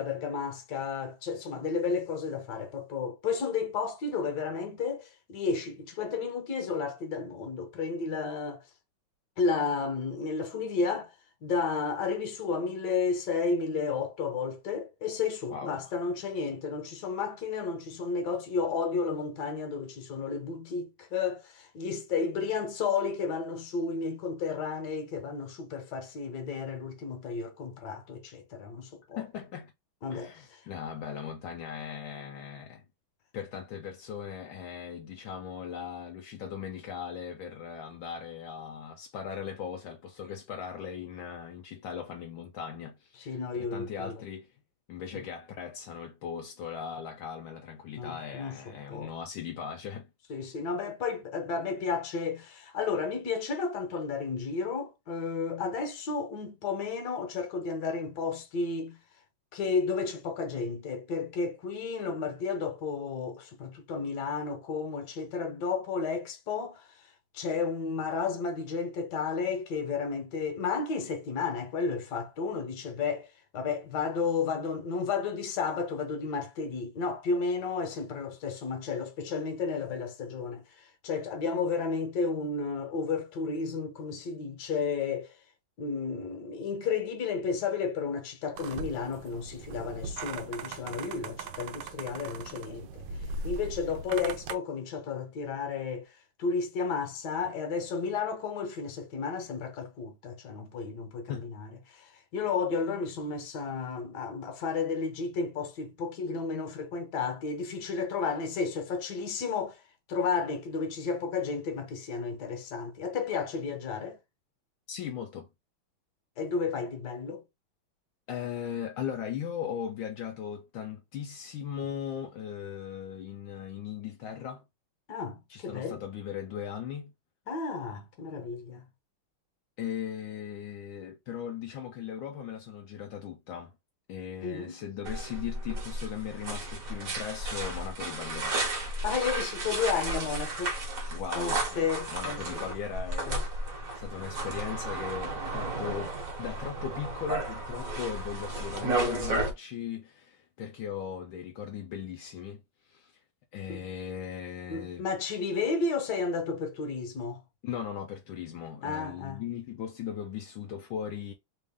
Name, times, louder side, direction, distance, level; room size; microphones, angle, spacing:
voice 1, 0.0-8.6 9.4-11.1 11.4-29.2 30.0-30.6 43.2-44.2 45.1-45.3 48.0-48.6 48.9-49.1 50.3-59.0 59.5-66.9 67.3-73.3 73.5-85.3 85.8-93.0 93.4-96.1 96.4-109.8 110.1-114.2 116.4-117.4 125.1-126.0 127.5-128.9 134.4-134.8 139.0-140.7 141.3-142.4 143.3-143.4 153.7-153.8 154.7-157.4 158.8-159.4, left 5 dB, 60° left, 1.4 m, -32 dB
voice 2, 29.2-29.7 30.1-32.8 33.3-44.5 44.9-50.1 101.3-101.5 114.9-115.5 118.3-124.6 125.5-127.1 129.8-133.7 134.1-138.6 141.1-143.4 143.9-153.2 153.5-155.1 157.6-161.3, left 8 dB, 75° left, 1.4 m, -38 dB
sound 1, 88.6-94.6, right 4 dB, 75° right, 1.2 m, -39 dB
sound 2, 135.0-149.5, right 2 dB, 50° right, 1.2 m, -33 dB
3.5 x 2.4 x 3.5 m
omnidirectional pair, 2.3 m